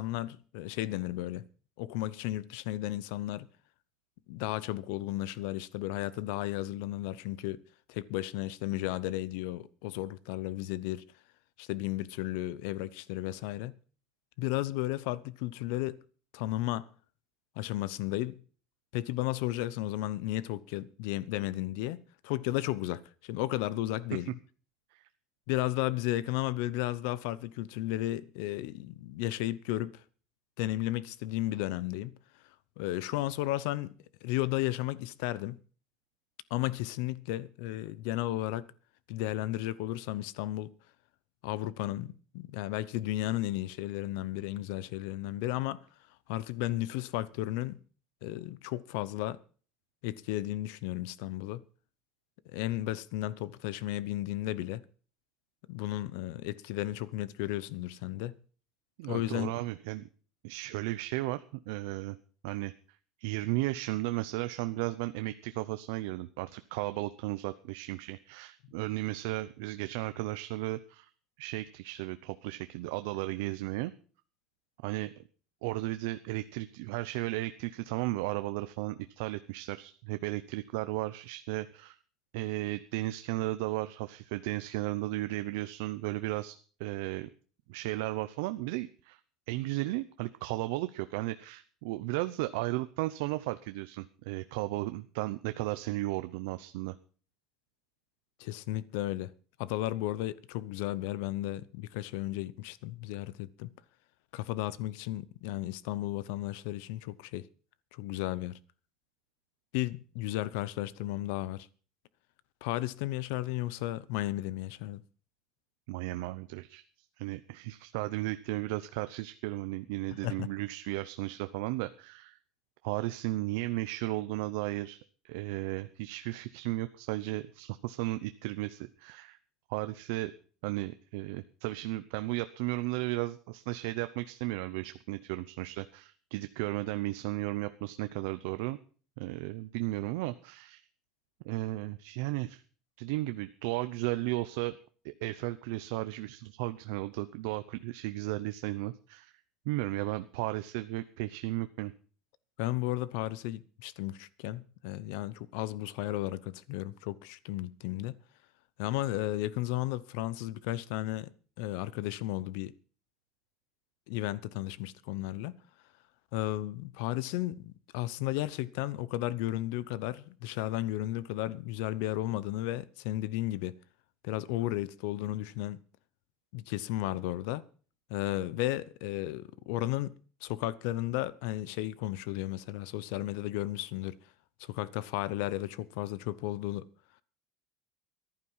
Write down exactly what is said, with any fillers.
İnsanlar e, şey denir böyle. Okumak için yurt dışına giden insanlar daha çabuk olgunlaşırlar, işte böyle hayata daha iyi hazırlanırlar çünkü tek başına işte mücadele ediyor o zorluklarla, vizedir işte bin bir türlü evrak işleri vesaire. Biraz böyle farklı kültürleri tanıma aşamasındayım. Peki bana soracaksın o zaman niye Tokyo diye demedin diye. Tokyo'da çok uzak. Şimdi o kadar da uzak değil. Biraz daha bize yakın ama böyle biraz daha farklı kültürleri e, yaşayıp görüp deneyimlemek istediğim bir dönemdeyim. E, şu an sorarsan Rio'da yaşamak isterdim. Ama kesinlikle e, genel olarak bir değerlendirecek olursam İstanbul Avrupa'nın, yani belki de dünyanın en iyi şehirlerinden biri, en güzel şehirlerinden biri ama artık ben nüfus faktörünün e, çok fazla etkilediğini düşünüyorum İstanbul'u. En basitinden toplu taşımaya bindiğinde bile bunun e, etkilerini çok net görüyorsundur sen de. O Ya doğru yüzden abi. Yani şöyle bir şey var. Ee, hani yirmi yaşımda mesela şu an biraz ben emekli kafasına girdim. Artık kalabalıktan uzaklaşayım şey. Örneğin mesela biz geçen arkadaşları şey gittik işte böyle toplu şekilde adaları gezmeye. Hani orada bir de elektrik her şey böyle elektrikli, tamam mı? Arabaları falan iptal etmişler. Hep elektrikler var. İşte ee, deniz kenarı da var. Hafif ve deniz kenarında da yürüyebiliyorsun. Böyle biraz ee, şeyler var falan. Bir de en güzeli hani kalabalık yok. Hani bu biraz da ayrılıktan sonra fark ediyorsun. Ee, kalabalıktan ne kadar seni yorduğunu aslında. kesinlikle öyle. Adalar bu arada çok güzel bir yer. Ben de birkaç ay önce gitmiştim, ziyaret ettim. Kafa dağıtmak için, yani İstanbul vatandaşları için çok şey, çok güzel bir yer. Bir güzel karşılaştırmam daha var. Paris'te mi yaşardın yoksa Miami'de mi yaşardın? Miami abi direkt. Hani daha demin dediklerime biraz karşı çıkıyorum. Hani yine dediğim lüks bir yer sonuçta falan da. Paris'in niye meşhur olduğuna dair ee, hiçbir fikrim yok. Sadece Fransa'nın ittirmesi. Paris'e hani e, tabii şimdi ben bu yaptığım yorumları biraz aslında şeyde yapmak istemiyorum. Yani böyle çok net yorum sonuçta. Gidip görmeden bir insanın yorum yapması ne kadar doğru e, bilmiyorum ama e, yani dediğim gibi doğa güzelliği olsa Eyfel Kulesi hariç bir sürü doğa, hani o da doğa kule- şey güzelliği sayılmaz. Bilmiyorum ya, ben Paris'te pek, pek şeyim yok benim. Ben bu arada Paris'e gitmiştim küçükken. Ee, yani çok az buz hayal olarak hatırlıyorum. Çok küçüktüm gittiğimde. Ama e, yakın zamanda Fransız birkaç tane e, arkadaşım oldu. Bir eventte tanışmıştık onlarla. Ee, Paris'in aslında gerçekten o kadar göründüğü kadar, dışarıdan göründüğü kadar güzel bir yer olmadığını ve senin dediğin gibi biraz overrated olduğunu düşünen bir kesim vardı orada. Ee, ve e, oranın sokaklarında hani şey konuşuluyor, mesela sosyal medyada görmüşsündür. Sokakta fareler ya da çok fazla çöp olduğu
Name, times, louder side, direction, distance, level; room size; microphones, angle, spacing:
voice 1, 0.0-1.5 1.8-3.5 4.3-7.6 7.9-11.0 11.6-13.7 14.4-16.0 16.3-16.9 17.6-18.4 18.9-24.3 25.5-30.0 30.6-32.1 32.8-35.6 36.5-38.7 39.1-40.7 41.4-45.8 46.3-47.8 48.2-49.4 50.0-51.6 52.5-54.8 55.7-58.3 59.1-59.5 98.4-99.3 99.6-103.7 104.3-107.5 107.9-108.6 109.7-111.7 112.6-115.0 120.2-120.5 152.6-158.1 158.8-161.3 161.6-162.7 164.1-165.6 166.3-173.8 174.2-175.8 176.5-177.6 178.1-184.2 184.6-186.9, left 16 dB, 80° left, 0.7 m, -34 dB
voice 2, 59.0-60.1 60.4-62.2 62.4-62.7 63.2-71.1 71.4-73.9 74.8-75.1 75.6-82.0 82.3-87.3 87.7-89.2 89.5-97.0 115.9-116.8 117.2-122.4 122.8-125.0 125.2-129.4 129.7-130.3 130.6-138.8 139.2-140.8 141.4-142.6 143.0-144.7 145.0-149.3 149.7-151.9, right 18 dB, 90° right, 0.7 m, -35 dB
14.5 x 11.5 x 5.6 m
cardioid pair, 170°, 0 cm